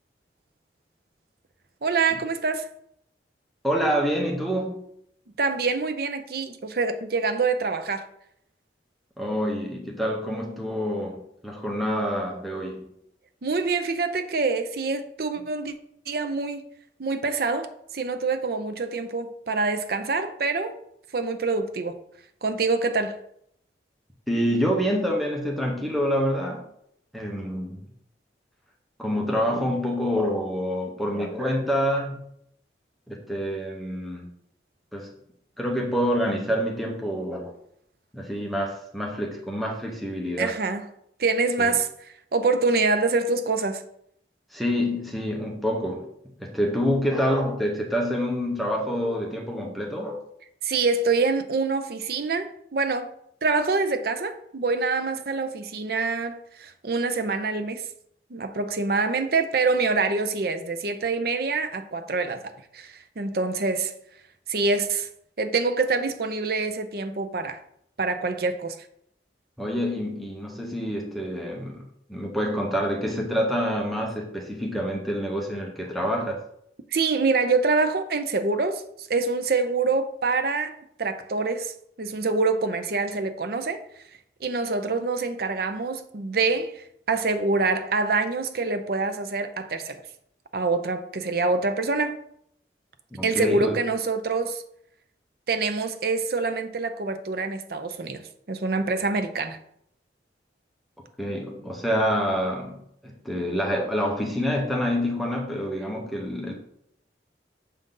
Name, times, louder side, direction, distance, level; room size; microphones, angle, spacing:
voice 1, 1.8-2.7 5.4-8.1 13.4-15.7 16.1-16.6 17.0-17.7 17.9-20.7 21.1-22.0 22.4-23.2 40.4-40.8 41.2-41.9 42.3-43.8 50.6-53.1 53.4-57.8 58.3-63.9 64.5-65.1 65.4-67.6 68.0-68.8 76.9-80.7 81.0-83.8 84.4-90.0 90.5-92.2 93.2-94.6 95.5-98.2 98.5-99.6, right 4 dB, 55° right, 0.6 m, -25 dB
voice 2, 3.6-4.8 9.2-12.9 24.3-26.6 27.1-27.9 29.0-32.2 33.1-34.3 34.9-35.1 35.6-37.5 38.1-40.5 41.6-41.7 44.5-46.1 46.4-50.2 69.6-76.4 93.1-93.8 101.2-106.5, equal, ahead, 0.8 m, -27 dB
6.7 x 3.8 x 3.8 m
head